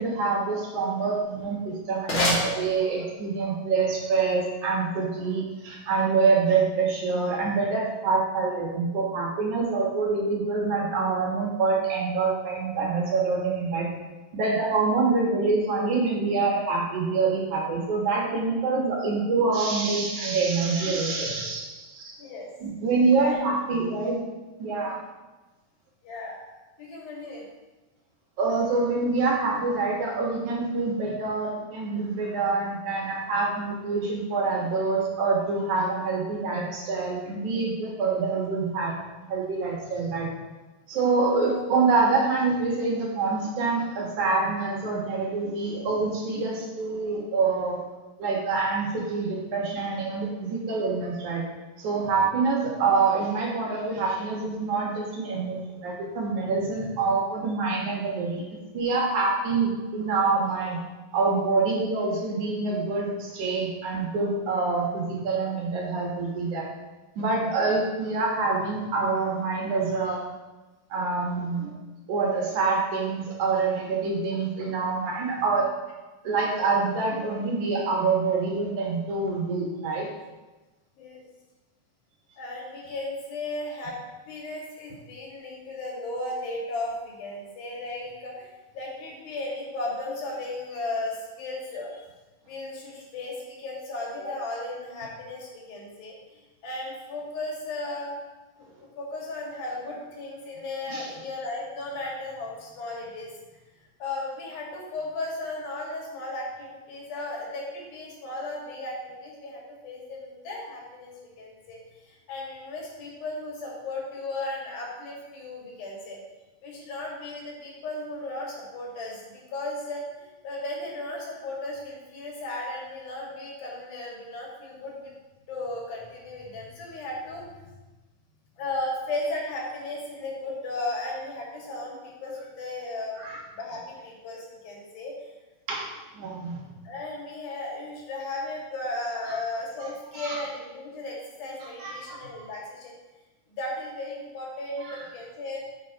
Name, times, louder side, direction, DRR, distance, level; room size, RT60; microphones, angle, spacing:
voice 1, 0.0-13.9 14.3-22.2 22.6-24.2 24.6-25.0 28.4-39.0 39.3-40.3 40.9-47.8 48.2-51.4 51.8-58.4 58.7-60.8 61.1-66.7 67.2-70.2 70.9-71.7 72.1-75.7 76.2-80.1 100.9-101.1 133.2-133.4 135.7-135.9 136.1-136.6 139.8-139.9 140.1-140.4 141.6-142.2 144.8-145.0, right 4 dB, 60° right, -2 dB, 3.0 m, -26 dB
sound 1, 1.2-3.3, left 1 dB, 35° left, 3.0 m, -29 dB
voice 2, 22.2-22.5 23.1-23.4 26.0-26.4 26.8-27.4 41.5-41.6 81.0-81.2 82.4-84.0 84.3-88.5 88.7-92.0 92.5-98.1 98.6-103.3 104.0-116.2 116.6-125.1 125.5-127.4 128.6-133.1 133.5-135.1 136.9-142.9 143.6-145.6, left 2 dB, 85° left, -2 dB, 4.1 m, -35 dB
14.5 x 7.7 x 3.1 m, 1.2 s
omnidirectional pair, 4.0 m